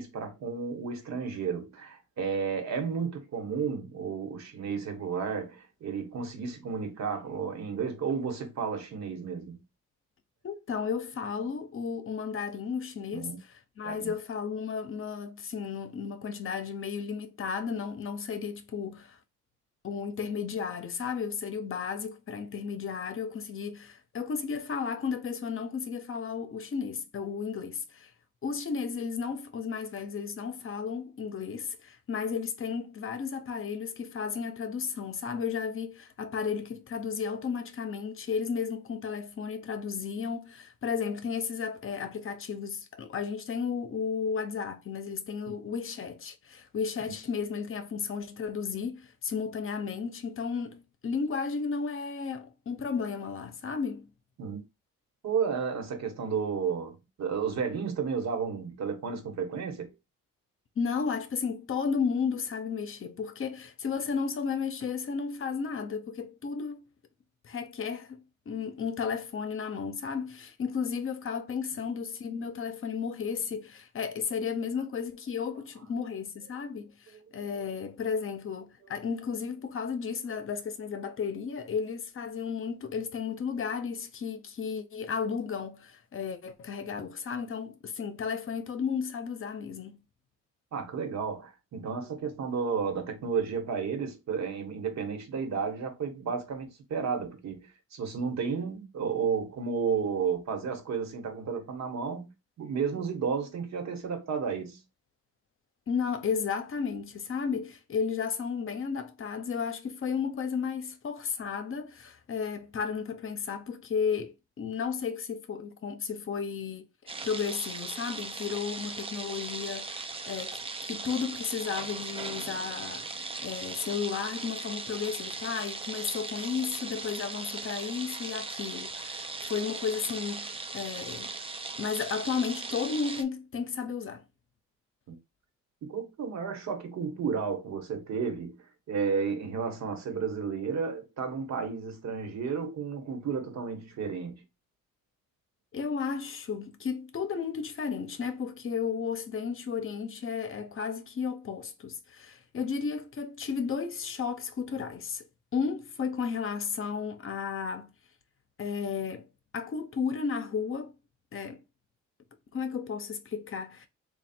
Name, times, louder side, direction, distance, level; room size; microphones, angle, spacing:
voice 1, 0.0-9.6 13.1-13.4 13.8-14.1 45.5-45.6 47.1-47.2 54.4-54.7 55.2-59.9 77.1-77.2 90.7-102.3 102.6-104.8 135.1-135.2 135.8-138.6 138.9-144.4, right 6 dB, 60° right, 1.3 m, -32 dB
voice 2, 10.4-19.2 19.8-28.1 28.4-54.1 60.8-66.8 67.4-90.0 105.9-116.9 117.2-120.6 120.9-123.1 123.4-131.3 131.8-134.2 145.7-155.2 155.5-157.9 158.6-159.3 159.5-160.9 161.3-161.6 162.5-163.9, left 6 dB, 45° left, 0.7 m, -33 dB
sound 1, 117.1-133.2, right 3 dB, 20° right, 0.5 m, -38 dB
3.2 x 2.4 x 4.3 m
cardioid pair, 90°, 30 cm